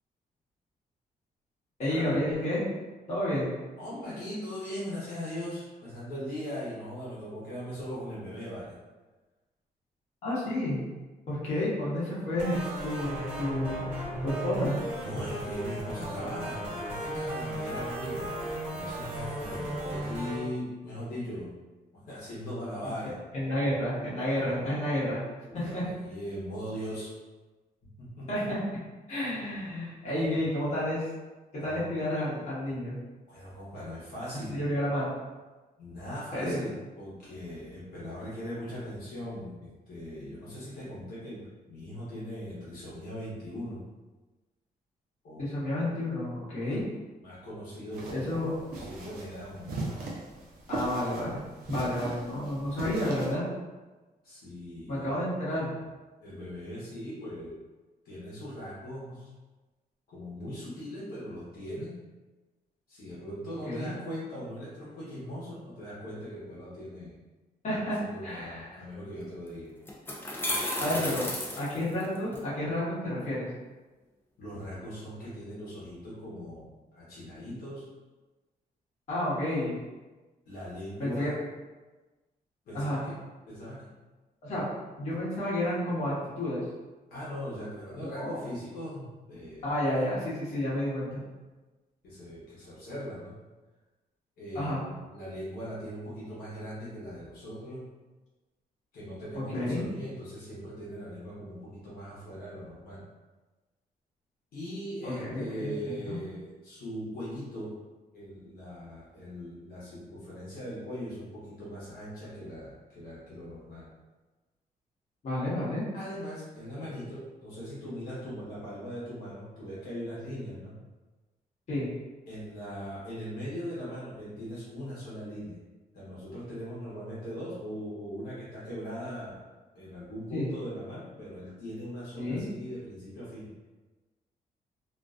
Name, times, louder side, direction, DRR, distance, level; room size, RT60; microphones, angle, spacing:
voice 1, 1.8-2.6 3.1-3.6 10.2-10.8 11.3-13.8 14.2-14.8 20.2-20.3 22.8-22.9 23.3-25.2 25.5-25.9 28.3-28.6 29.1-31.1 31.5-33.0 34.5-35.1 36.3-36.6 45.4-46.9 48.1-48.5 50.7-51.4 51.7-53.5 54.9-55.7 63.7-63.9 67.6-68.8 70.8-73.5 79.1-79.8 81.0-81.3 82.7-83.0 84.4-84.7 85.0-86.6 88.0-88.4 89.6-91.2 94.5-94.8 99.3-99.8 105.0-106.2 115.2-115.9 121.7-121.9 130.3-130.5 132.2-132.5, left 1 dB, 45° left, -9 dB, 1.0 m, -30 dB
voice 2, 3.8-8.7 15.0-21.5 22.1-23.2 25.5-27.1 28.0-28.3 30.2-30.4 31.6-32.0 33.3-34.7 35.8-43.8 45.2-45.7 47.2-48.5 48.8-49.7 54.2-55.0 56.2-57.6 58.0-59.3 60.1-61.9 62.9-67.1 67.7-67.8 68.1-69.7 70.8-71.0 74.4-77.9 80.5-81.3 82.7-83.2 83.5-83.9 87.1-89.7 92.0-93.3 94.4-97.9 98.9-103.0 104.5-107.7 108.1-113.9 115.9-120.7 122.3-125.6 125.9-129.5 129.7-133.5, equal, 70° left, -9 dB, 0.9 m, -40 dB
sound 1, 12.4-20.4, right 1 dB, 15° right, 1.1 m, -35 dB
sound 2, 47.9-53.3, right 2 dB, 70° right, 0.6 m, -39 dB
sound 3, 69.2-69.3 69.9-72.4, left 1 dB, 15° left, 0.3 m, -33 dB
2.5 x 2.2 x 2.4 m, 1.2 s
cardioid pair, 155°, 16 cm